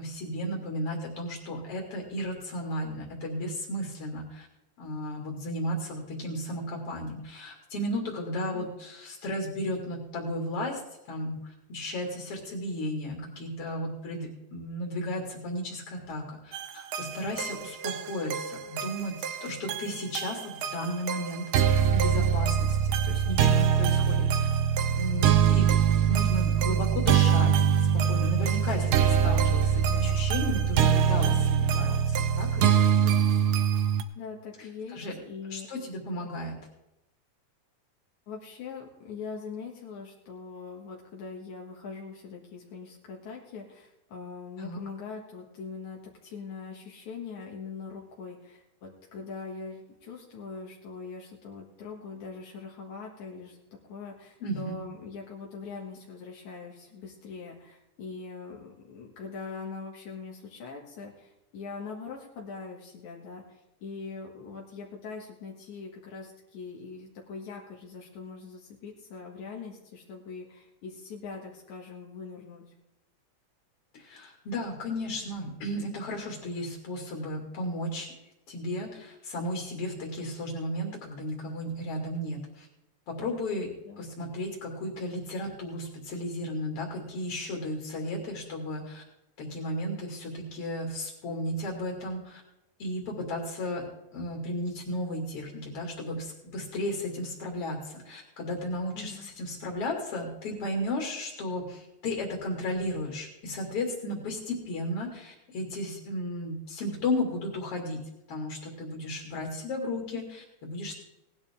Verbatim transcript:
себе напоминать о том, что это иррационально, это бессмысленно, а, вот заниматься вот таким самокопанием. В те минуты, когда вот стресс берет над тобой власть, там учащается сердцебиение, какие-то вот пред- надвигается паническая атака, постарайся успокоиться, думать, то, что ты сейчас вот в данный момент в безопасности, то есть ничего не происходит. М, И нужно глубоко дышать, спокойно. Наверняка, если ты сталкивалась с этими ощущениями, ты уже пыталась с ними бороться, так или нет? Да, так и есть. Скажи, И что тебе помогает? вообще я заметила, что вот когда я выхожу все-таки из панической атаки, а, мне Так, помогает вот именно тактильное ощущение именно рукой. Вот когда я чувствую, что я что-то вот трогаю, даже шероховатое или что-то такое, мгм, то я как будто в реальность возвращаюсь быстрее. И м, когда она вообще у меня случается, я наоборот впадаю в себя, да, и вот я пытаюсь вот найти как раз-таки и такой якорь, за что можно зацепиться в реальности, чтобы из себя, так скажем, вынырнуть. Да, конечно, это хорошо, что есть способы помочь тебе, самой себе в такие сложные моменты, когда никого н- рядом нет. Попробуй Да. посмотреть какую-то литературу специализированную, да, какие еще дают советы, чтобы в такие моменты все-таки вспомнить об этом и попытаться э, применить новые техники, да, чтобы с- быстрее с этим справляться. Когда ты научишься Мгм. с этим справляться, ты поймешь, что ты это контролируешь, и, соответственно, постепенно эти с- м, симптомы будут уходить, потому что ты будешь брать себя в руки, ты будешь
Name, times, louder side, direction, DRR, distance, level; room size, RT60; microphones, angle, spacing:
voice 1, 0.0-4.5 4.8-10.8 11.1-24.5 25.0-27.6 27.9-32.7 34.6-35.1 35.5-36.6 44.6-44.8 54.4-54.8 73.9-78.1 78.5-82.7 83.1-83.7 84.0-89.0 89.4-92.4 92.8-93.9 94.1-110.9, left 1 dB, 50° left, -1 dB, 3.2 m, -34 dB
sound 1, 16.5-34.0, right 8 dB, 70° right, 1.3 m, -24 dB
voice 2, 34.2-35.7 36.2-36.3 38.3-53.6 53.8-72.7 83.9-84.1 98.9-99.3, left 4 dB, 75° left, -2 dB, 3.0 m, -42 dB
18.5 x 11.5 x 3.6 m, 0.92 s
omnidirectional pair, 3.4 m